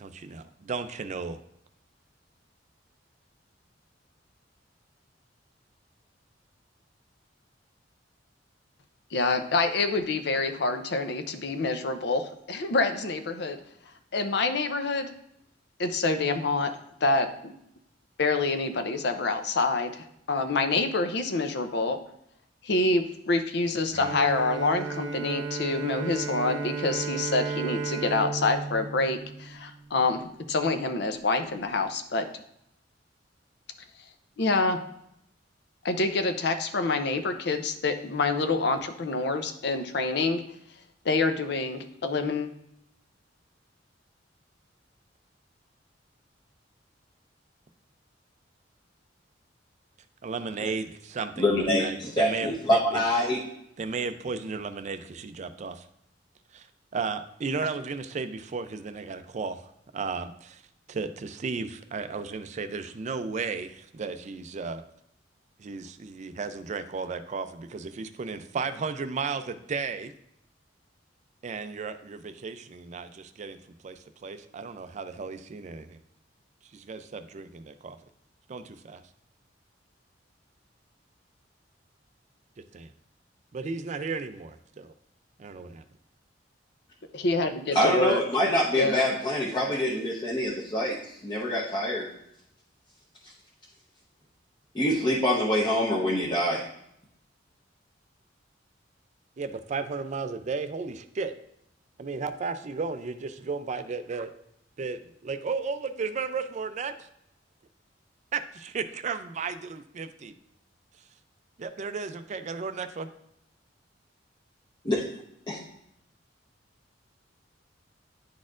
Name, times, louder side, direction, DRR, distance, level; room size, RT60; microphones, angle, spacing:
voice 1, 0.0-1.4 50.2-53.0 53.8-55.9 56.5-56.7 56.9-60.6 60.9-64.8 65.6-70.1 71.4-73.6 73.8-76.0 76.7-78.0 78.5-79.0 82.7-82.9 83.5-84.9 85.4-85.8 99.4-101.3 102.0-104.3 104.8-107.1 108.3-110.3 111.6-113.1, right 4 dB, 40° right, 9 dB, 0.4 m, -34 dB
voice 2, 9.1-13.6 14.1-15.1 15.8-16.7 17.0-17.5 18.2-22.0 22.6-32.3 34.4-34.8 35.8-40.4 41.0-42.5 87.1-88.2 88.8-89.0, left 3 dB, 65° left, 8 dB, 0.6 m, -27 dB
Bowed string instrument, 23.9-30.1, right 5 dB, 85° right, 0.8 m, -34 dB
voice 3, 51.4-53.4 87.7-92.1 94.7-96.6 114.8-115.0 115.5-115.6, left 1 dB, 25° left, -5 dB, 0.9 m, -25 dB
10.0 x 4.2 x 2.5 m, 0.77 s
head